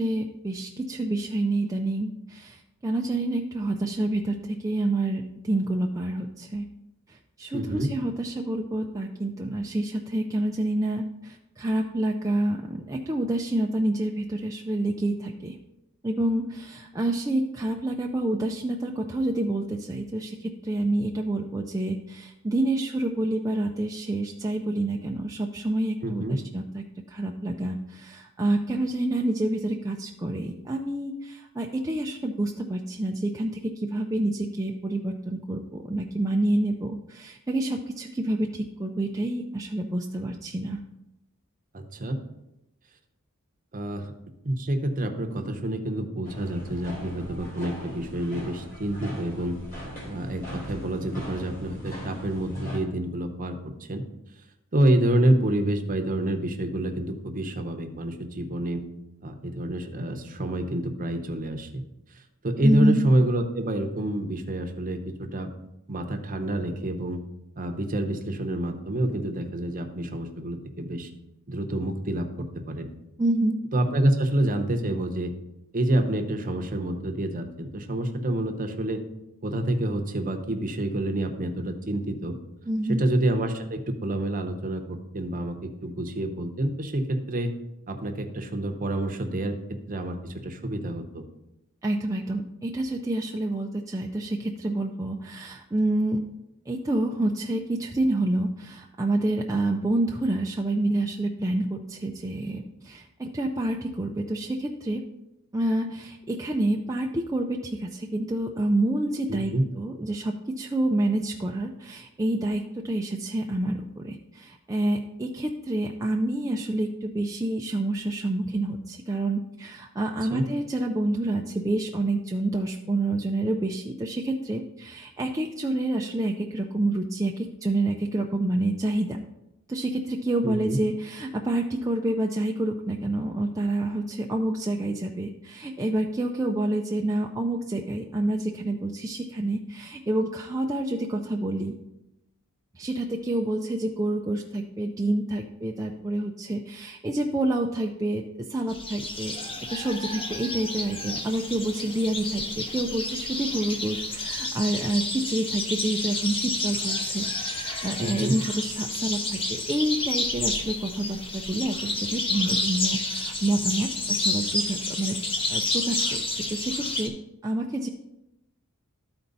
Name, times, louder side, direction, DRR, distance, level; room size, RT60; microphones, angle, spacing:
voice 1, 0.0-6.6 7.1-15.6 16.0-40.8 62.6-63.0 73.2-73.6 82.7-83.0 91.8-96.2 96.7-105.0 105.5-129.2 129.7-141.8 142.8-149.4 149.7-165.2 165.5-167.2 167.4-167.9, right 1 dB, 15° right, 0 dB, 0.4 m, -28 dB
voice 2, 7.5-7.9 26.0-26.4 41.7-42.2 43.7-44.1 44.4-49.6 50.0-54.0 54.7-58.8 59.2-61.8 62.4-65.5 65.9-67.2 67.6-71.1 71.5-72.9 73.7-75.3 75.7-79.0 79.4-82.4 82.9-87.5 87.9-91.2 109.3-109.6 120.3-120.5 130.4-130.8 158.0-158.3, right 1 dB, 40° right, 5 dB, 0.8 m, -28 dB
sound 1, 46.2-52.8, equal, 45° left, 3.3 m, -40 dB
sound 2, 148.7-167.1, left 2 dB, 25° left, 0.8 m, -30 dB
12.5 x 4.4 x 4.0 m, 0.90 s
head